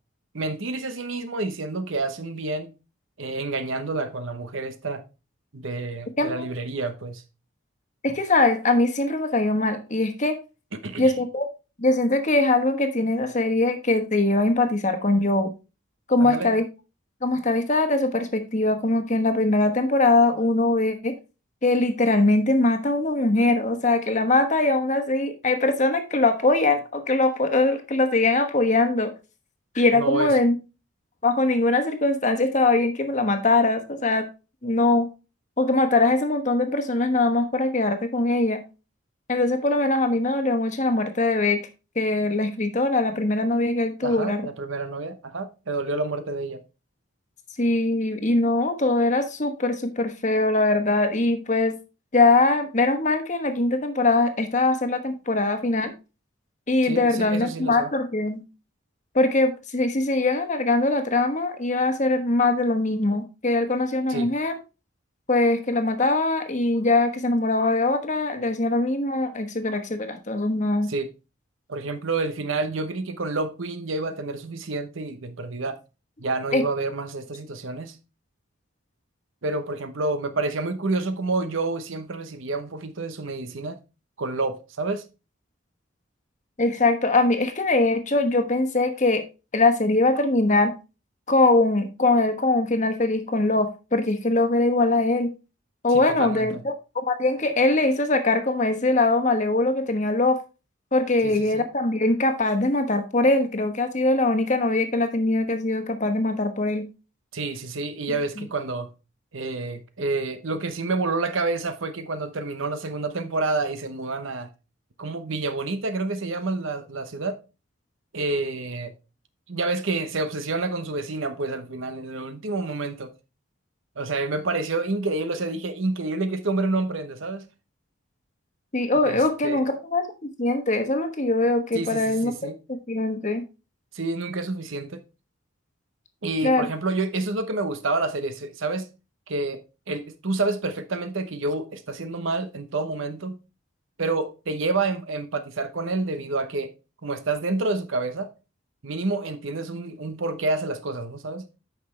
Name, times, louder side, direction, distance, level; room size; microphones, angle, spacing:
voice 1, 0.3-2.7 3.2-5.0 5.5-7.2 10.8-11.1 16.2-16.5 29.9-30.3 44.0-46.6 56.8-57.9 64.1-64.3 70.9-71.1 71.7-75.8 76.2-77.9 79.4-83.7 84.2-85.0 96.2-96.6 101.2-101.7 107.3-108.9 109.3-114.5 115.0-117.4 118.1-118.9 119.5-123.1 124.0-127.4 129.1-129.2 129.4-129.6 131.7-132.5 133.9-135.0 136.2-138.9 139.3-143.4 144.0-146.7 147.0-148.3 148.8-151.5, right 3 dB, 75° right, 0.9 m, -28 dB
voice 2, 8.0-10.3 11.0-11.5 11.8-15.5 16.1-16.6 17.2-21.2 21.6-29.1 29.7-30.6 31.2-34.3 34.6-35.1 35.6-38.6 39.3-41.6 41.9-44.5 47.6-51.8 52.1-55.9 56.7-58.4 59.1-64.6 65.3-70.9 76.5-76.6 86.6-89.2 89.5-90.7 91.3-95.3 95.8-100.4 100.9-106.8 108.4-108.5 128.7-130.1 130.4-132.3 132.7-133.4 136.4-136.7, left 2 dB, 35° left, 1.2 m, -22 dB
9.1 x 5.9 x 3.2 m
head